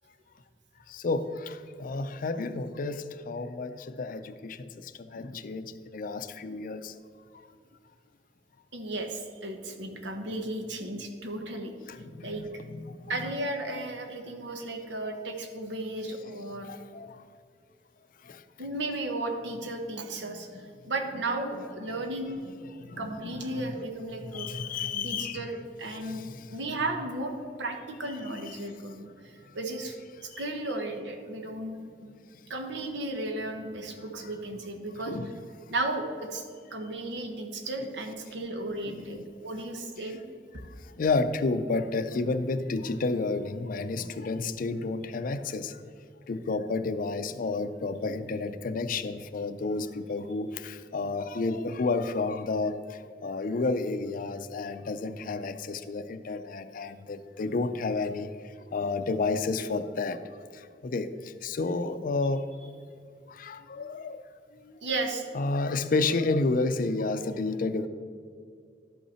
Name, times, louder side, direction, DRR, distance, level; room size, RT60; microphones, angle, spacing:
voice 1, 0.9-4.7 5.1-6.9 11.9-13.3 16.6-17.1 21.8-21.9 22.5-23.7 24.3-25.5 26.0-26.2 28.2-28.6 34.2-34.3 35.1-35.3 38.8-39.2 41.0-45.7 46.3-52.8 53.2-58.3 58.7-60.2 60.8-61.1 61.4-62.4 63.3-64.2 65.3-67.9, left 3 dB, 50° left, 11 dB, 0.4 m, -31 dB
voice 2, 8.7-11.7 12.2-12.4 13.1-16.7 18.6-20.5 20.8-22.4 23.0-24.5 24.9-26.2 26.5-29.1 29.5-30.0 30.2-32.1 32.5-35.2 35.7-36.4 36.7-40.2 64.8-65.2, right 2 dB, 90° right, 4 dB, 1.1 m, -34 dB
11.5 x 5.5 x 4.3 m, 2.3 s
head